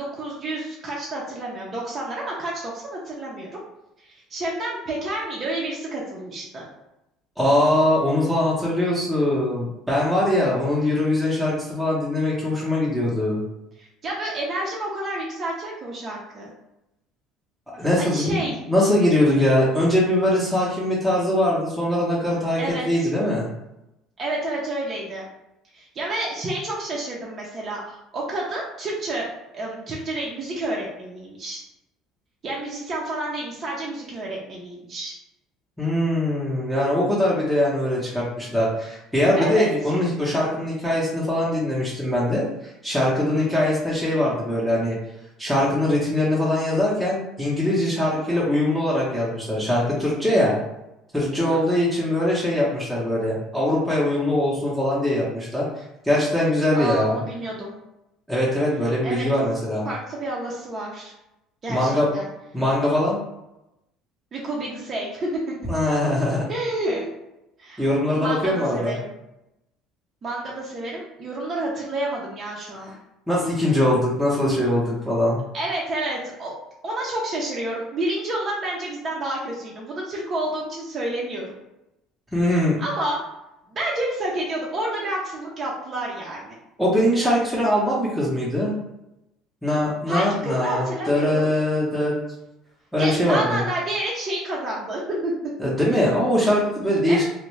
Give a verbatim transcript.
dokuz yüz kaçta hatırlamıyorum. doksanlar ama kaç doksan hatırlamıyorum. Şebnem Peker miydi? Öyle birisi katılmıştı. Aa, onu falan hatırlıyorsun. Ben var ya onun Eurovision şarkısı falan dinlemek çok hoşuma gidiyordu. Ya böyle enerjimi o kadar yükseltiyor ki o şarkı. Hani Nasıl şey, nasıl giriyorduk ya? Önce bir böyle sakin bir tarzı vardı. Sonra nakarat hareketliydi evet. değil mi? Evet evet öyleydi. Ya ve şeyi çok şaşırdım mesela. O kadın Türkçe, e, Türkçe değil, müzik öğretmeniymiş. Yani müzisyen falan değilmiş, sadece müzik öğretmeniymiş. Hmm, yani o kadar bir de yani öyle çıkartmışlar. Bir yer bir de Evet. onun o şarkının hikayesini falan dinlemiştim ben de. Şarkının hikayesinde şey vardı böyle hani şarkının ritimlerini falan yazarken İngilizce şarkıyla uyumlu olarak yazmışlar. Şarkı Türkçe ya. Türkçe olduğu için böyle şey yapmışlar böyle Avrupa'ya uyumlu olsun falan diye yapmışlar. Gerçekten güzel Aa, onu ya. bilmiyordum. Evet evet böyle bir bilgi var Evet, mesela. farklı bir havası var. Manga Gerçekten. manga falan. Rico Big Save. Yorumlarına bakıyor Manga da musun severim. arada? Manga da severim. Yorumları hatırlayamadım ya şu an. Nasıl ikinci olduk, nasıl şey olduk falan. Evet evet. O- Ona çok şaşırıyorum. Birinci olan bence bizden daha kötüydü. Bunu Türk olduğum için söylemiyorum. Ama bence biz hak ediyorduk. Orada bir haksızlık yaptılar yani. O birinci şarkı söyleyen Alman bir kız mıydı? Na Hangi na kızı na da hatırlamıyorum. da da. Öyle bir şey Evet, vardı. Almanlar diyerek şeyi kazandı. Değil mi? Ama o şarkı böyle Evet. değişik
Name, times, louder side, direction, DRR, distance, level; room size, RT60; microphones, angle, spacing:
voice 1, 0.0-3.6 4.0-6.6 13.8-16.5 18.0-18.6 22.6-23.1 24.2-25.2 25.7-29.3 29.5-31.6 32.4-35.2 39.4-39.7 43.5-43.6 48.1-48.4 51.3-51.6 56.7-57.7 59.0-59.3 59.8-61.1 61.6-62.3 64.3-65.4 66.5-67.1 67.6-67.8 68.1-69.1 70.2-72.9 75.5-76.5 76.8-81.6 82.8-83.2 83.7-86.6 90.1-91.5 93.0-95.3 97.1-97.2, right 1 dB, 35° right, -4 dB, 0.6 m, -29 dB
voice 2, 7.4-13.4 17.7-18.4 18.7-23.5 35.8-45.0 45.4-50.6 51.1-57.2 58.3-59.9 61.7-62.1 62.5-63.2 65.7-66.5 67.8-68.9 73.3-75.4 82.3-82.8 86.8-88.7 89.6-92.2 92.9-93.6 95.6-97.2, left 1 dB, ahead, -7 dB, 0.7 m, -22 dB
2.5 x 2.1 x 3.1 m, 0.90 s
supercardioid pair, 110°, 0 cm